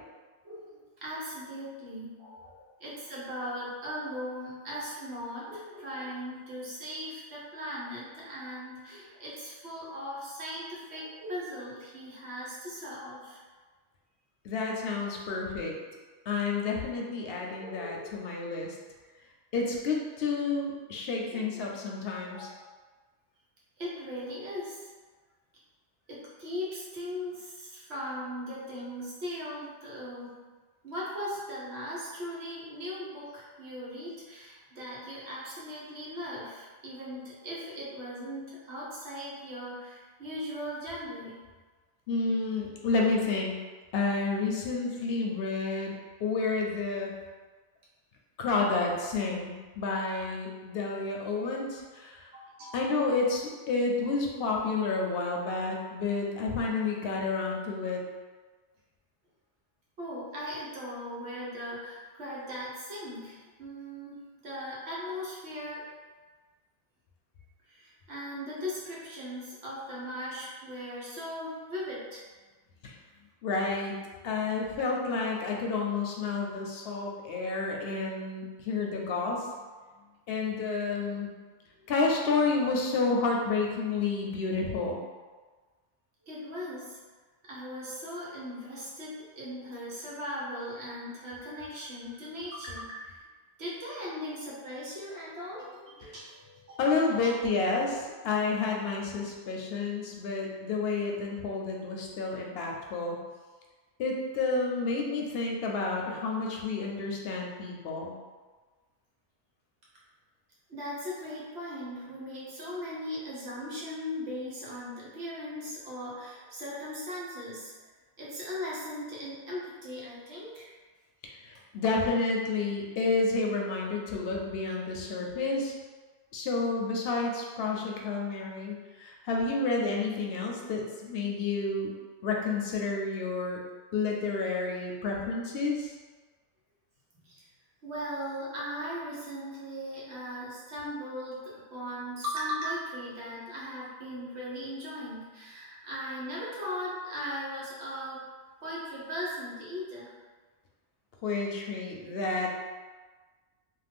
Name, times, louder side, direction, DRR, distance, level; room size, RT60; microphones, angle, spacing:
voice 1, 0.4-13.4 17.6-18.2 21.3-21.6 22.3-22.6 23.8-24.9 26.1-30.4 30.8-41.4 52.3-52.8 60.0-65.8 67.7-72.2 86.3-87.0 87.4-93.2 93.6-97.3 110.7-117.7 118.2-120.7 137.2-137.5 137.8-148.2 148.6-150.1, equal, 75° right, -6 dB, 1.1 m, -39 dB
voice 2, 14.4-15.7 16.3-18.8 19.5-22.5 42.1-43.6 43.9-47.2 48.4-52.3 52.7-58.0 72.8-73.0 73.4-74.0 74.2-79.5 80.3-81.3 81.9-85.0 96.1-96.2 96.8-103.2 104.0-108.1 121.2-125.7 126.3-131.9 132.2-133.6 133.9-135.9 151.2-152.5, left 3 dB, 70° left, -1 dB, 0.7 m, -30 dB
2.4 x 2.4 x 3.4 m, 1.4 s
omnidirectional pair, 1.1 m